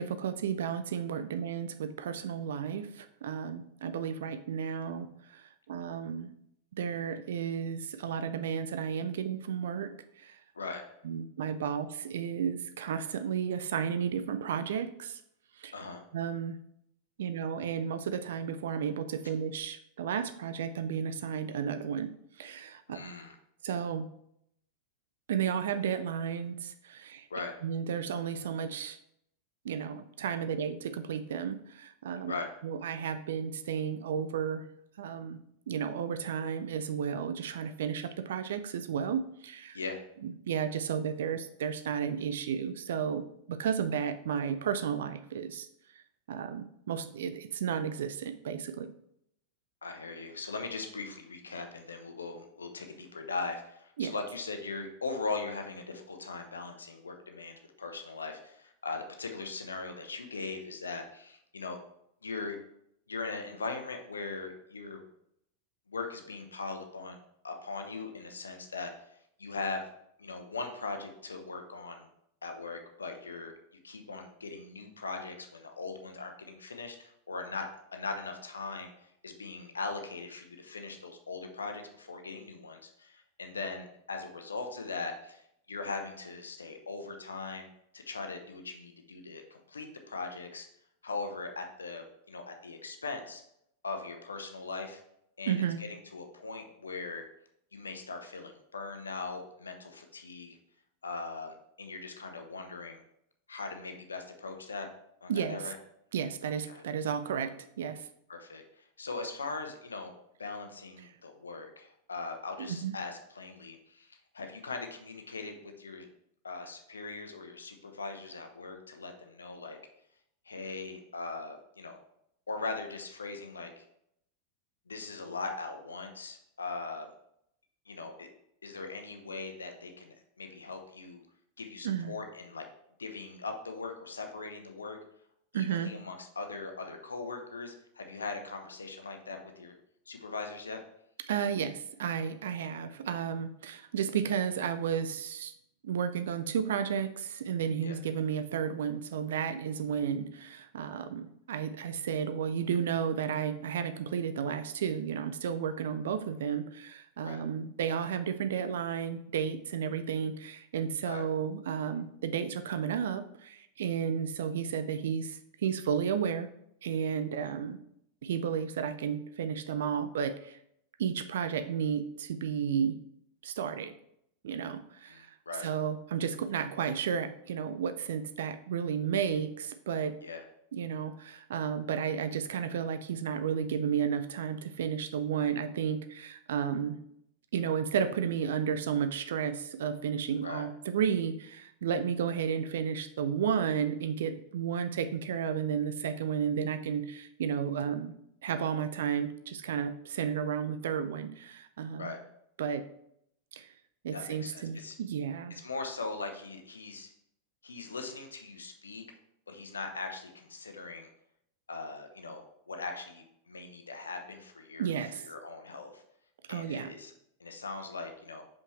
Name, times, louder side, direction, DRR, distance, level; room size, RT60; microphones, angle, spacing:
voice 1, 0.0-5.1 5.3-5.4 5.7-6.3 6.8-9.9 10.2-10.4 11.0-15.2 15.6-15.7 16.1-16.6 17.2-22.1 22.4-23.0 23.6-24.1 25.3-27.3 27.6-29.0 29.6-32.3 32.6-34.6 35.0-35.4 35.7-39.8 40.2-45.7 46.3-48.9 54.0-54.1 95.5-95.8 105.3-105.6 106.1-108.0 112.6-112.9 131.8-132.1 135.5-135.9 141.3-145.5 145.8-166.5 166.8-167.8 168.2-170.6 171.0-173.0 173.4-173.9 174.4-175.3 175.6-180.2 180.7-187.0 187.5-198.1 198.4-202.1 202.6-202.8 203.6-203.7 204.0-205.6 214.8-215.2 216.5-216.9, right 8 dB, 60° right, 11 dB, 0.4 m, -32 dB
voice 2, 15.7-16.0 22.9-23.4 27.3-27.5 32.3-32.5 39.7-40.0 49.8-61.8 62.2-62.6 63.1-65.0 65.9-67.2 67.4-69.9 70.2-72.1 72.4-73.5 73.8-87.7 87.9-90.7 91.0-93.4 93.8-95.0 95.4-97.2 97.7-100.6 101.0-103.0 103.5-104.9 105.2-105.8 106.4-106.8 108.3-110.1 110.4-116.1 116.4-119.8 120.4-122.0 122.5-123.8 124.9-127.1 127.9-128.3 128.6-131.2 131.6-132.6 133.0-135.0 135.5-139.8 140.1-140.8 147.8-148.0 157.2-157.4 161.0-161.2 175.1-175.7 180.2-180.4 190.4-190.7 202.0-202.2 204.1-205.0 205.5-207.1 207.6-209.0 209.5-211.1 211.7-216.0 216.5-217.1 217.4-218.4, left 3 dB, 75° left, 5 dB, 0.8 m, -40 dB
5.7 x 5.3 x 3.1 m, 0.74 s
figure-of-eight pair, 90°, 0 cm